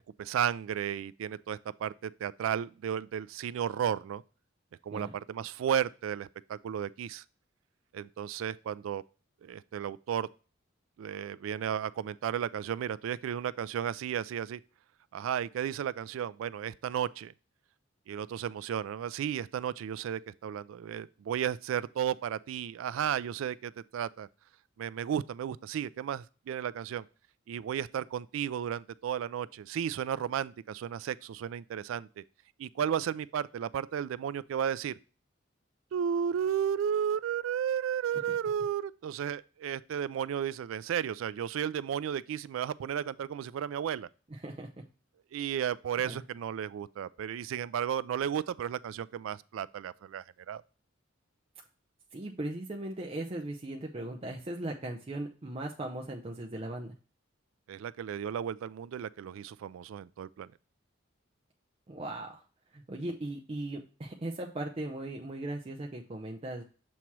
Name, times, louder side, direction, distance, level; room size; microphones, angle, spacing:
voice 1, 0.0-4.2 4.8-7.2 7.9-9.0 9.4-10.3 11.0-14.6 15.1-17.3 18.1-24.3 24.8-27.1 27.5-32.2 32.6-35.0 35.9-44.1 45.3-50.6 57.7-60.5, right 9 dB, 80° right, 0.3 m, -33 dB
voice 2, 44.3-44.7 46.0-46.2 52.1-56.9 61.9-62.4 62.7-66.6, right 1 dB, 30° right, 0.6 m, -38 dB
7.2 x 3.0 x 4.6 m
head